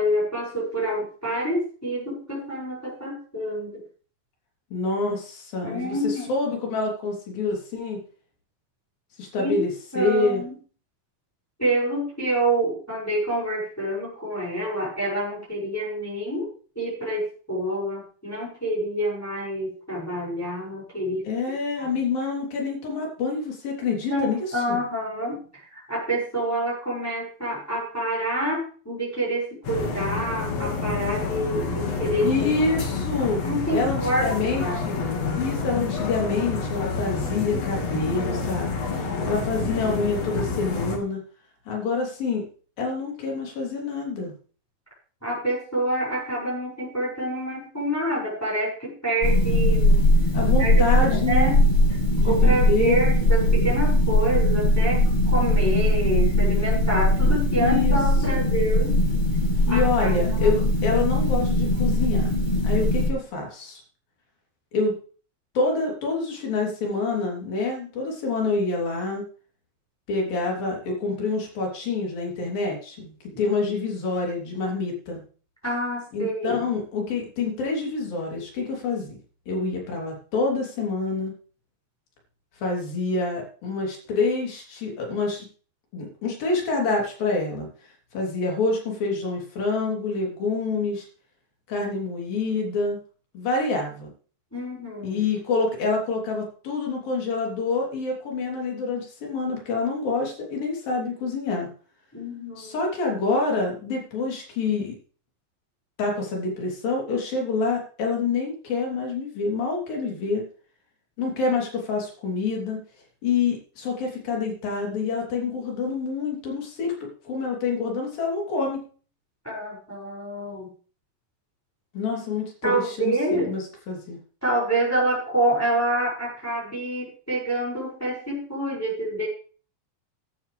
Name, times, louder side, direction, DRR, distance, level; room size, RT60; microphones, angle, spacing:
voice 1, 0.0-3.8 5.6-6.3 9.4-9.6 9.9-10.5 11.6-21.2 21.8-21.9 24.1-32.3 33.4-34.9 39.0-39.3 45.2-50.0 50.6-50.7 51.1-51.6 52.2-59.0 59.7-60.6 73.3-73.6 75.6-76.6 94.5-95.2 102.1-102.8 119.4-120.7 122.6-123.5 124.4-129.3, right 1 dB, 5° left, -6 dB, 5.8 m, -27 dB
voice 2, 4.7-8.0 9.2-9.7 10.0-10.4 21.2-24.4 24.7-24.8 32.2-33.4 33.7-35.1 35.4-41.2 41.7-42.5 42.8-44.3 50.3-51.6 52.2-53.0 57.5-58.0 58.3-58.5 59.7-62.3 62.6-63.8 64.7-65.0 65.5-69.2 70.1-75.2 76.1-79.2 79.5-81.3 82.6-85.5 85.9-87.7 88.1-91.1 91.7-93.0 93.3-94.1 95.0-101.7 102.6-104.9 106.0-110.4 111.2-112.8 113.2-118.8 121.9-124.2, left 4 dB, 80° left, 0 dB, 5.0 m, -27 dB
sound 1, 29.6-41.0, left 4 dB, 50° left, 2.7 m, -28 dB
sound 2, 49.2-63.1, left 1 dB, 20° left, 1.4 m, -20 dB
14.5 x 12.0 x 3.3 m, 0.40 s
omnidirectional pair, 4.1 m